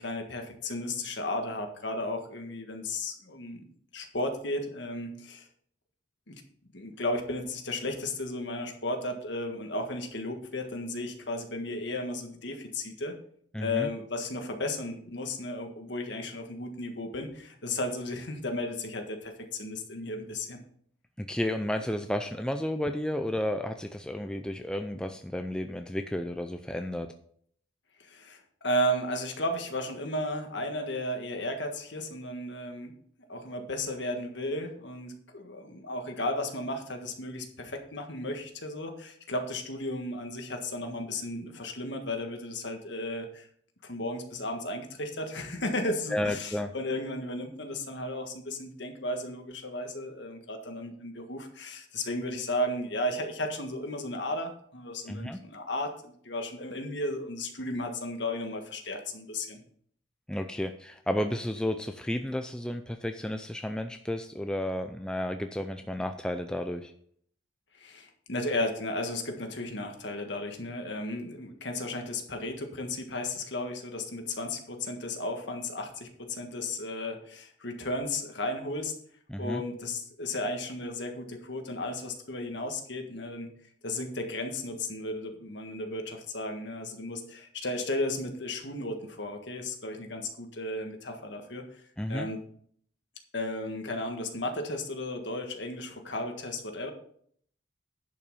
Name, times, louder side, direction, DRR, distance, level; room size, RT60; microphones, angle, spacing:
voice 1, 0.0-3.6 3.9-5.5 6.3-6.4 6.7-13.2 13.6-20.6 28.0-33.0 33.3-43.5 43.8-59.6 67.7-78.9 79.4-83.5 83.8-92.4 93.3-96.9, left 1 dB, 60° left, 5 dB, 1.6 m, -34 dB
voice 2, 13.5-13.9 21.2-27.1 46.1-46.7 55.1-55.4 60.3-66.9 79.3-79.6 92.0-92.3, left 1 dB, 5° left, 6 dB, 0.4 m, -32 dB
11.0 x 5.7 x 5.5 m, 0.62 s
head